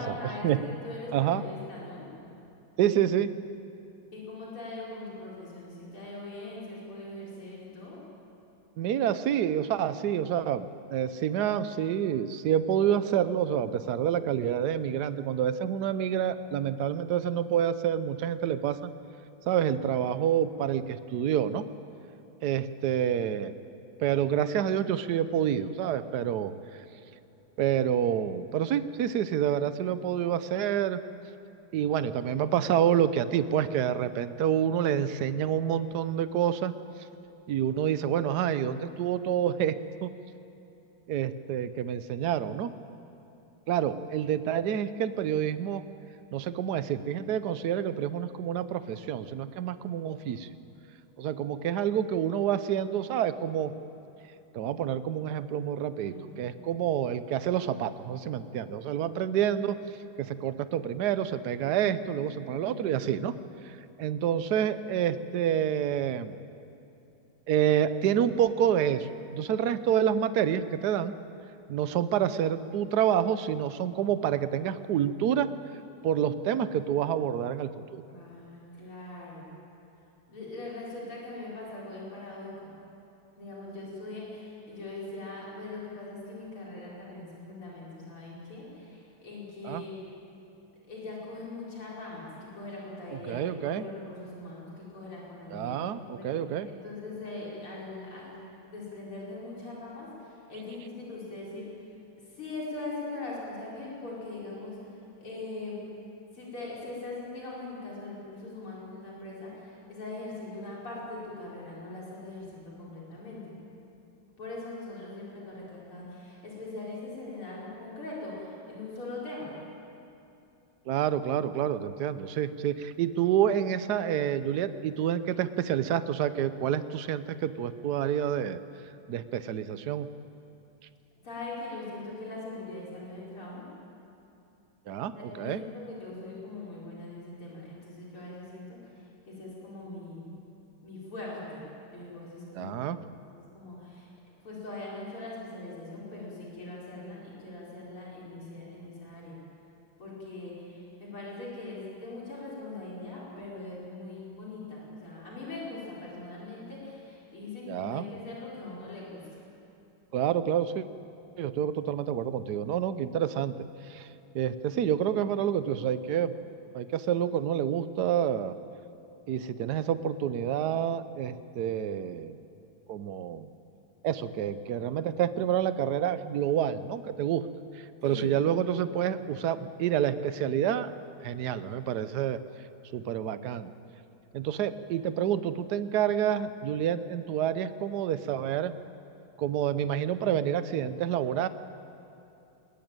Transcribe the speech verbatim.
Ajá. Sí, sí, sí. ¿Y cómo te ha ido con tu profesión? ¿Si te ha ido bien? ¿Si has podido ejercer y todo? Mira, sí, o sea, sí, o sea, eh, sí, me ha- sí, sí he podido hacerlo, o sea, a pesar de la calidad de emigrante. Cuando a veces uno emigra, lamentablemente a veces no puede hacer, mucha gente le pasa, ¿sabes? El trabajo para el que estudió, ¿no? Este, pero gracias a Dios yo sí he podido, ¿sabes? Pero, pero, pero sí, sí, sí, sí, de verdad sí lo he podido hacer. Y bueno, y también me ha pasado lo que a ti, pues que de repente a uno le enseñan un montón de cosas y uno dice, bueno, ajá, ¿y dónde estuvo todo esto este, que me enseñaron, ¿no? Claro, el detalle es que el periodismo, no sé cómo decir, que hay gente que considera que el periodismo no es como una profesión, sino es que es más como un oficio. O sea, como que es algo que uno va haciendo, ¿sabes? Como, te voy a poner como un ejemplo muy rapidito, que es como el que hace los zapatos, no sé si me entiendes. O sea, él va aprendiendo que se corta esto primero, se pega esto, luego se pone el otro y así, ¿no? Entonces, este, eh, tiene un poco de eso. Entonces el resto de las materias que te dan no son para hacer tu trabajo, sino son como para que tengas cultura por los temas que tú vas a abordar en el futuro. Ah, claro. Re- re- Resulta que a mí me pasa algo bien paradójico. Digamos, yo estudié y yo decía, pues lo que pasa es que mi carrera también se fundamenta, ¿saben qué? En Ah, que ella coge muchas ramas, que coge la ok, contabilidad, que ok. coge los recursos humanos, que coge la economía. Ah, ok, ¿Ves? ok. Entonces, eh, al, al desprender de muchas ramas, es difícil usted decir, sí estoy haciendo las cosas bien, porque digamos, em, si te, si estás, digamos, en el caso de recursos humanos en una empresa, estás ejerciendo una parte de tu carrera, no la estás ejerciendo completamente. Por eso a nosotros siempre nos recalcan, especialícese en algo concreto, en un solo tema. Claro, claro, claro, te entiendo, sí, sí. Y tú en esa, eh, Juliet, ¿y tú en qué te especializaste? O sea, que, ¿cuál es tú sientes que tú es tu área de, de especialización? Sabe que yo siento que la seguridad y salud en el trabajo. Ya, Eh, ok. Yo siento que yo soy como muy buena en ese tema, entonces yo a veces siento que ese es como mi, mi fuerte. Yo digo, ese es como mi Ya, fuerte. Entonces, como, eh, pues todavía no he hecho la especialización, pero sí quiero hacerla y quiero hacerla en ese, en esa área, porque me parece que es de mucha responsabilidad, pero es muy bonita. O sea, a mí me gusta personalmente y dicen que uno ya. tiene que hacer lo que a uno le gusta. Claro, claro, sí. Yo estoy totalmente de acuerdo contigo. No, no, qué interesante. Este, sí, yo creo que es para lo que tú dices. Hay que, hay que hacer lo que a uno le gusta. Y si tienes esa oportunidad, este, como eso, que, que realmente estés primero en la carrera global, ¿no? Que te gusta. Pero si ya Sí. luego entonces puedes usar, ir a la especialidad, genial, me parece súper bacán. Entonces, y te pregunto, ¿tú te encargas, Juliet, en tu área es como de saber, como de, me imagino, prevenir accidentes laborales?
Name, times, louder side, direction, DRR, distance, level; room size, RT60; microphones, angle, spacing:
voice 1, 0.0-2.1 4.1-8.0 56.0-56.4 59.0-59.2 61.7-62.9 78.1-79.5 80.3-82.7 83.4-90.1 90.9-95.8 96.1-98.4 98.7-101.7 102.2-105.8 106.3-113.5 114.4-119.5 131.2-133.7 135.1-140.3 140.8-142.8 143.2-144.1 144.4-149.4 150.0-159.4 178.0-178.3, left 2 dB, 80° left, -5 dB, 5.6 m, -41 dB
voice 2, 1.1-1.4 2.8-3.3 8.8-18.9 19.5-21.6 22.4-23.5 24.0-26.5 27.6-31.0 31.7-36.7 37.5-40.1 41.1-42.7 43.7-45.8 46.3-50.5 51.2-53.7 54.5-59.8 60.2-63.4 63.6-63.7 64.0-66.3 67.5-71.1 71.7-75.5 76.0-78.0 89.6-89.8 93.3-93.8 95.5-96.7 120.9-128.6 129.1-130.1 134.9-135.6 142.6-143.0 157.7-158.0 160.1-160.9 161.4-163.5 163.9-164.1 164.3-166.3 166.7-168.5 169.3-172.4 172.9-173.5 174.0-177.4 178.0-180.9 181.2-182.4 182.9-183.7 184.3-188.7 189.4-191.5, right 10 dB, 60° right, 13 dB, 1.2 m, -28 dB
20.5 x 20.0 x 9.0 m, 2.9 s
omnidirectional pair, 2.3 m